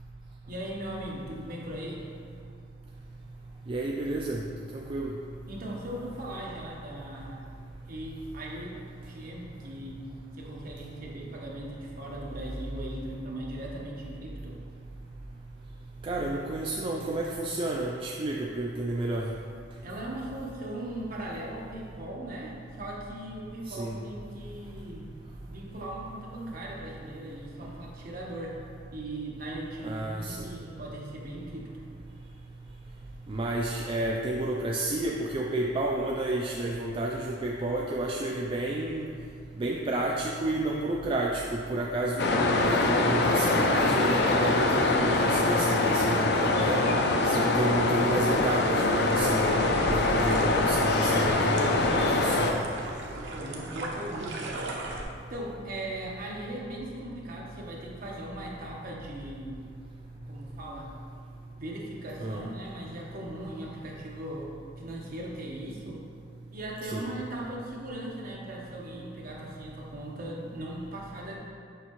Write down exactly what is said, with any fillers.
E aí, meu amigo, tudo bem por aí? E aí, beleza? Tranquilo. Então, você ouviu falar já da I R P, que você consegue receber pagamento de fora do Brasil aí, mas diretamente em cripto? Cara, eu não conheço não. Como é que funciona? Te explica para eu entender melhor. Ela é uma solução paralela ao PayPal, né? Só que o PayPal Sim. tem que vincular uma conta bancária brasileira e só um tirador. E na I R P ah, você pode receber em cripto. Mas é, tem burocracia, porque o PayPal, uma das, das vantagens do PayPal é que eu acho ele bem, bem prático e não burocrático. Por acaso, então, é, ali é bem complicado, você vai ter que fazer uma etapa de, como fala, verificação, uhum. né? Mas é comum em aplicativo financeiro ter isso. E até Sim. uma etapa de segurança, né? Para se alguém pegar a senha da conta, não passar da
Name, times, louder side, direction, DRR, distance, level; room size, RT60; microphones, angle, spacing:
voice 1, 0.5-2.0 5.5-7.5 7.9-8.7 9.1-10.1 10.3-14.6 19.8-25.1 25.5-28.6 28.9-31.7 53.2-54.6 55.3-59.6 60.3-60.9 61.6-64.5 64.8-66.0 66.5-71.4, right 1 dB, 50° right, -3 dB, 1.1 m, -39 dB
voice 2, 3.7-4.4 4.7-5.1 16.0-19.3 23.7-23.9 29.8-30.4 33.3-39.1 39.6-47.0 47.2-49.6 49.9-52.6 62.2-62.4 66.8-67.1, right 2 dB, 30° right, -1 dB, 0.3 m, -30 dB
sound 1, 42.2-52.5, left 2 dB, 60° left, 0.5 m, -24 dB
sound 2, 49.1-55.0, right 1 dB, 70° right, 0.8 m, -37 dB
6.7 x 5.6 x 3.1 m, 2.3 s
head